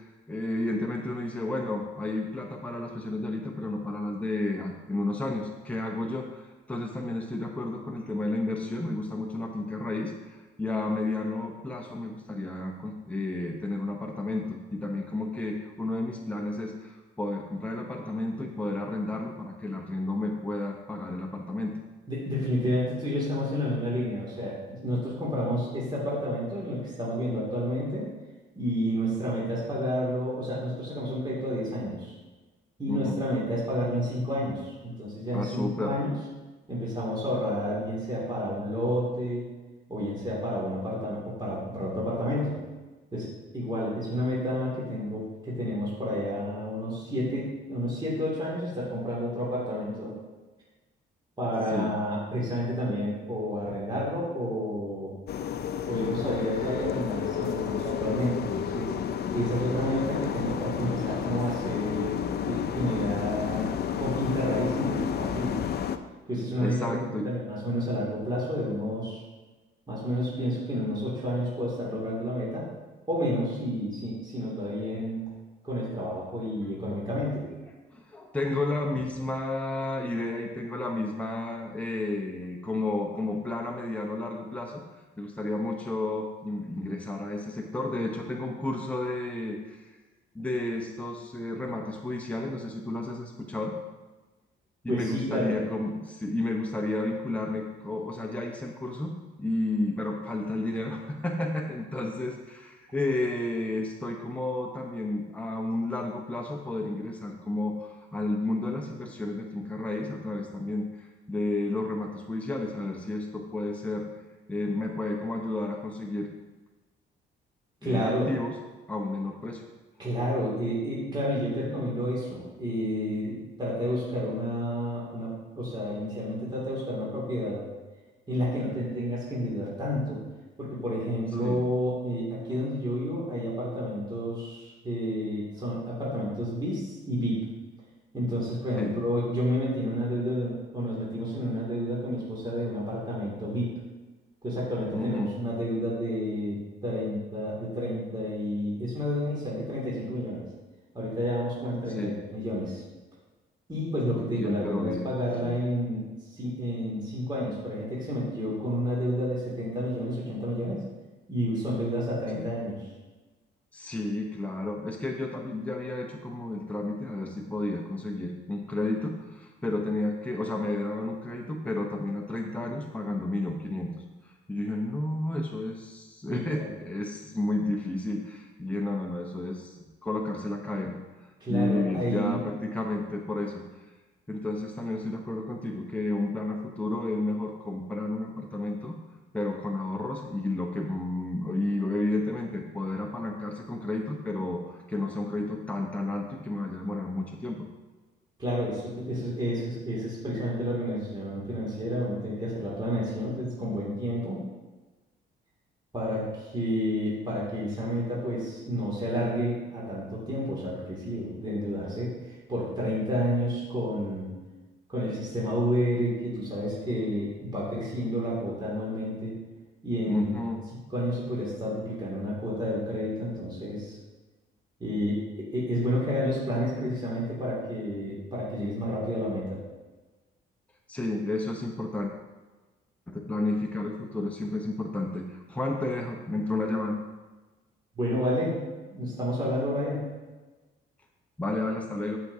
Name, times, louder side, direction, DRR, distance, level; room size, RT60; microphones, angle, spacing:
voice 1, 0.0-21.7 32.9-33.2 35.3-36.0 51.7-51.9 66.6-67.3 77.9-84.8 85.2-89.9 90.3-93.8 94.8-114.1 114.5-116.3 117.8-118.6 118.9-119.6 131.4-131.7 138.8-138.9 144.9-145.3 152.0-152.1 154.1-155.1 155.4-155.6 162.3-162.5 163.7-183.6 184.3-189.0 189.3-197.7 220.1-220.6 230.9-232.1 233.1-237.0 241.4-242.2, left 2 dB, 5° left, 1 dB, 0.8 m, -32 dB
voice 2, 22.1-28.0 28.6-32.1 32.8-36.1 36.7-39.4 39.9-42.5 43.1-43.3 43.5-50.1 51.4-55.1 55.9-58.9 59.3-62.2 62.5-65.7 66.3-66.9 67.2-69.2 69.9-72.7 73.1-75.2 75.6-77.5 94.9-95.6 117.8-118.3 120.0-125.3 125.6-127.7 128.3-130.2 130.6-137.4 138.1-143.7 144.4-150.4 150.9-152.8 153.7-156.0 156.3-160.8 161.3-162.9 176.3-176.7 181.4-182.4 198.4-204.4 205.9-214.3 214.9-219.3 219.8-220.3 220.9-224.0 224.8-229.6 238.0-238.6 238.9-240.1, equal, 20° right, -6 dB, 2.5 m, -30 dB
sound 1, 55.3-66.0, left 8 dB, 55° left, 0.5 m, -31 dB
13.0 x 6.0 x 2.8 m, 1.2 s
cardioid pair, 90°, 20 cm